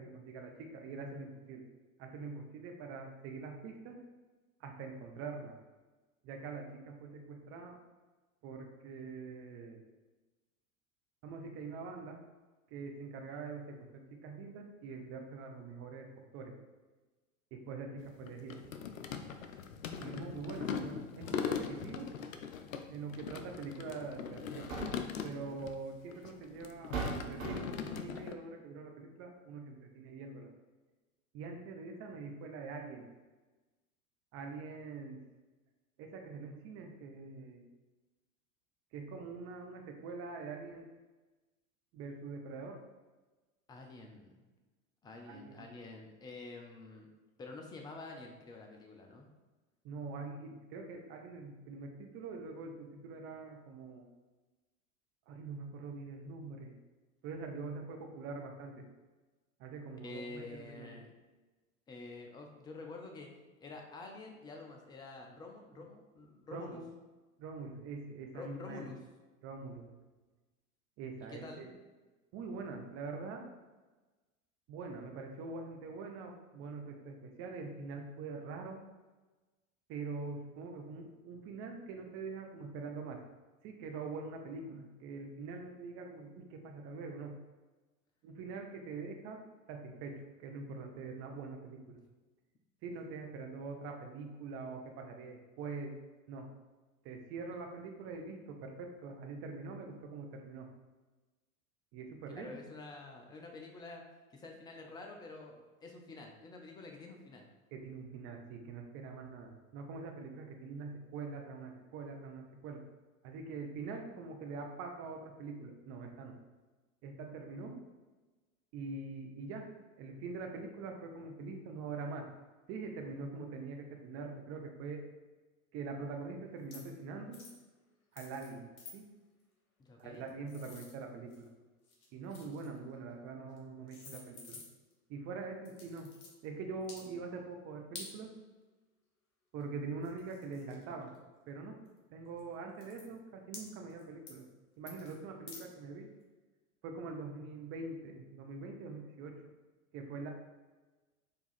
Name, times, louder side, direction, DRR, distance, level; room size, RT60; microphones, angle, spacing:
voice 1, 0.0-1.7 2.0-4.0 4.6-5.6 6.2-7.8 8.4-9.8 11.2-12.2 12.7-16.1 16.3-16.5 17.5-18.6 20.0-22.1 22.9-24.7 25.2-30.5 31.3-33.1 34.3-35.2 36.0-37.7 38.9-40.9 41.9-42.8 45.3-45.7 49.8-54.0 55.3-56.7 57.2-58.9 59.6-60.9 66.5-66.9 67.4-68.8 69.4-69.9 71.0-71.7 72.3-73.5 74.7-78.8 79.9-83.2 83.6-87.4 88.2-92.0 92.8-95.9 96.3-96.5 97.0-100.7 101.9-102.6 107.7-112.8 113.2-116.4 117.0-117.8 118.7-122.3 122.7-125.0 125.7-127.4 128.1-129.0 130.0-131.5 132.1-134.6 135.1-136.1 136.4-138.3 139.5-141.1 141.5-141.8 142.1-144.4 144.8-146.1 146.8-149.4 149.9-150.3, right 4 dB, 35° right, 3 dB, 0.7 m, -44 dB
sound 1, 18.0-25.8 26.1-28.3, left 7 dB, 70° left, 0.5 m, -41 dB
sound 2, 23.3-23.5 24.4-25.2 26.3-26.4 26.9-27.9, right 3 dB, 70° right, 1.1 m, -38 dB
voice 2, 43.7-44.4 45.0-47.1 47.4-49.3 60.0-61.1 61.9-63.3 63.6-66.8 68.3-69.0 71.3-71.7 102.3-104.0 104.3-107.5 129.8-130.3, left 3 dB, 10° left, 2 dB, 0.4 m, -48 dB
sound 3, 126.6-126.9 127.3-127.6 128.2-128.5 128.8-128.9 130.0-131.5 131.8-132.8 133.5-133.6 133.9-134.9 135.6-136.3 136.8-137.0 137.9-138.1 139.6-139.7 140.0-141.2 141.9-142.0 142.4-142.5 142.7-143.0 143.5-144.0 144.3-144.5 144.9-145.1 145.5-145.6, left 3 dB, 40° left, 1.2 m, -50 dB
4.6 x 2.6 x 4.2 m, 1.2 s
figure-of-eight pair, 80°, 42 cm